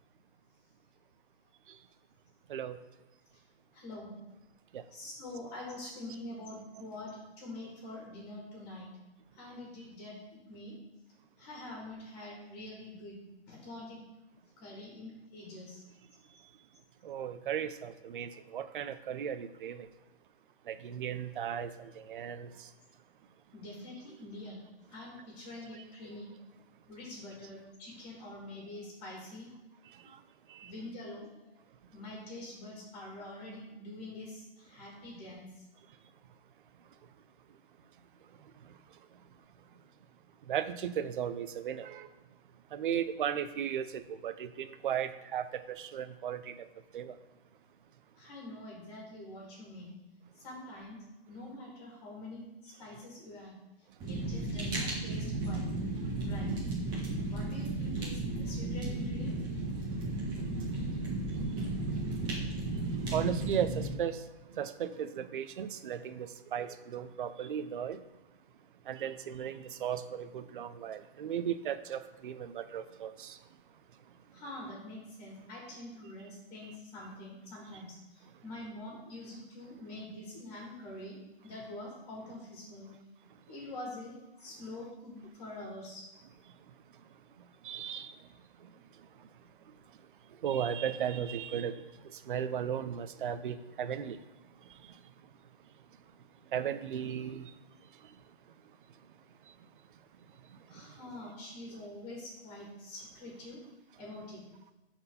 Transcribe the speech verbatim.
Hello. Hello. Yeah. So I was thinking about what to make for dinner tonight, and it did get me. I haven't had really good Atlantic curry in ages. Oh, curry sounds amazing. What kind of curry are you craving? Like Indian, Thai, something else? Definitely Indian. I'm picturing a creamy, rich butter chicken or maybe a spicy vindaloo. My taste buds are already doing a s- happy dance. Batter chicken is always a winner. I made one a few years ago, but it didn't quite have that restaurant quality type of flavor. I know exactly what you mean. Sometimes, no matter how many spices you add, it just does not taste quite right. What do you think is the secret ingredient? Honestly, I suspect suspect it's the patience, letting the spice bloom properly in the oil, and then simmering the sauce for a good long while, and maybe a touch of cream and butter, of course. Huh, that makes sense. I tend to rush things something sometimes. My mom used to make this lamb curry that was out of his world. It was a slow cooked for hours. Oh, I bet that was incredible. The smell alone must have been heavenly. Heavenly. Huh, she is always quite secretive about it.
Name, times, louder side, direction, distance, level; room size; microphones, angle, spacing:
voice 1, 3.7-4.1 4.9-8.9 9.3-10.8 11.4-13.2 13.5-14.0 14.6-15.8 23.5-24.6 24.9-26.3 26.9-29.5 30.6-31.3 31.9-35.6 48.2-49.9 50.4-51.0 51.3-53.6 54.1-55.6 56.2-56.5 57.2-59.3 74.3-81.2 81.4-82.9 83.5-86.1 100.7-103.6 104.0-104.4, left 1 dB, 25° left, 2.8 m, -45 dB
voice 2, 17.0-19.9 20.7-22.7 25.7-25.8 30.0-30.2 30.5-30.7 40.5-42.1 42.7-46.7 46.9-47.2 61.6-61.7 63.1-68.0 68.9-73.4 87.6-88.2 90.3-94.2 94.8-95.0 96.5-97.5, right 9 dB, 55° right, 0.6 m, -36 dB
Fire, 54.0-63.9, right 2 dB, 15° right, 1.5 m, -34 dB
12.0 x 4.4 x 4.2 m
hypercardioid pair, 175°, 32 cm